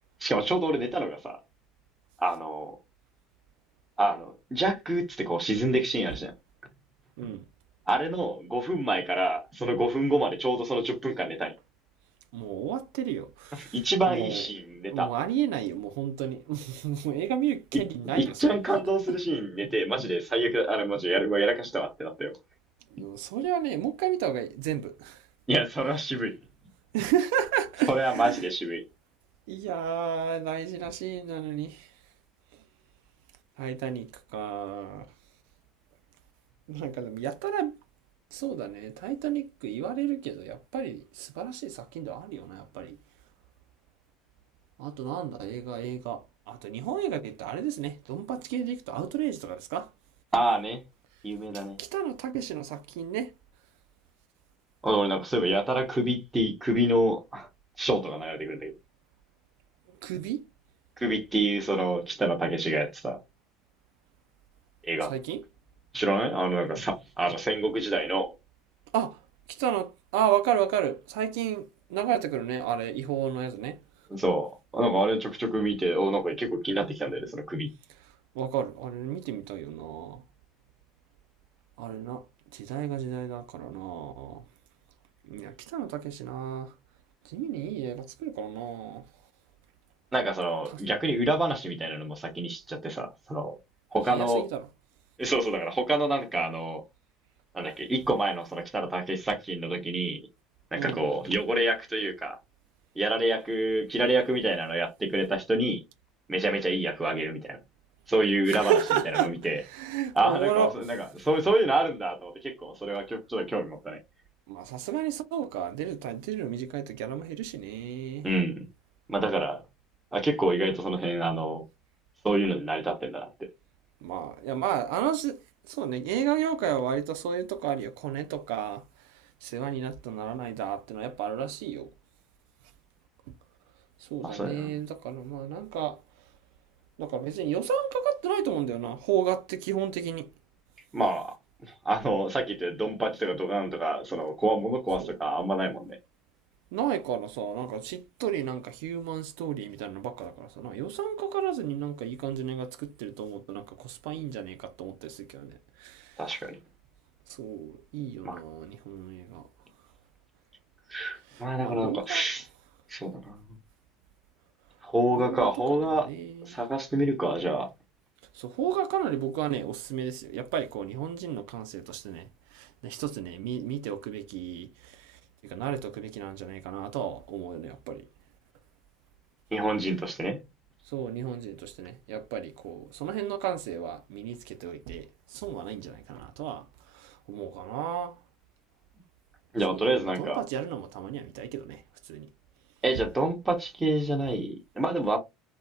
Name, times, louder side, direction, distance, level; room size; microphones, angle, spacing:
voice 1, 0.2-1.4 2.2-2.8 4.0-6.3 7.9-11.5 13.5-15.1 17.7-17.8 18.1-22.4 25.5-26.3 27.9-28.8 50.3-50.8 51.2-51.8 54.8-57.5 57.8-58.7 61.0-63.2 64.8-65.1 65.9-68.3 74.1-77.7 90.1-93.6 93.9-94.4 95.2-96.8 97.5-100.2 100.7-102.4 103.0-105.8 106.3-107.6 108.1-108.7 109.2-109.6 110.2-114.0 118.2-118.6 119.1-119.6 120.1-121.6 122.2-123.5 134.2-134.7 140.9-141.3 141.8-146.0 156.2-156.5 158.2-158.4 160.9-162.5 162.9-163.4 164.8-166.1 166.5-167.7 179.5-180.4 189.5-190.4 192.8-195.2, right 2 dB, 10° right, 0.9 m, -27 dB
voice 2, 12.3-13.8 14.1-14.5 14.9-18.5 22.9-25.2 26.9-28.4 29.5-31.9 33.6-35.1 36.7-37.7 38.3-43.0 44.8-49.9 51.5-53.3 59.9-60.4 65.0-65.4 68.9-69.2 69.5-73.8 78.4-80.2 81.8-82.3 82.5-84.4 85.3-86.7 87.2-89.0 90.7-90.8 94.1-94.7 100.8-101.0 108.5-109.3 109.6-110.7 114.5-118.3 124.0-125.4 125.7-128.8 129.4-131.9 134.0-136.0 137.0-140.3 145.0-145.1 146.7-156.3 157.3-159.4 161.3-162.2 165.1-165.5 166.0-166.6 168.3-178.1 180.9-186.7 186.9-188.1 189.7-191.8 192.1-192.3, right 10 dB, 85° right, 0.4 m, -32 dB
3.9 x 2.0 x 2.2 m
cardioid pair, 140°, 0 cm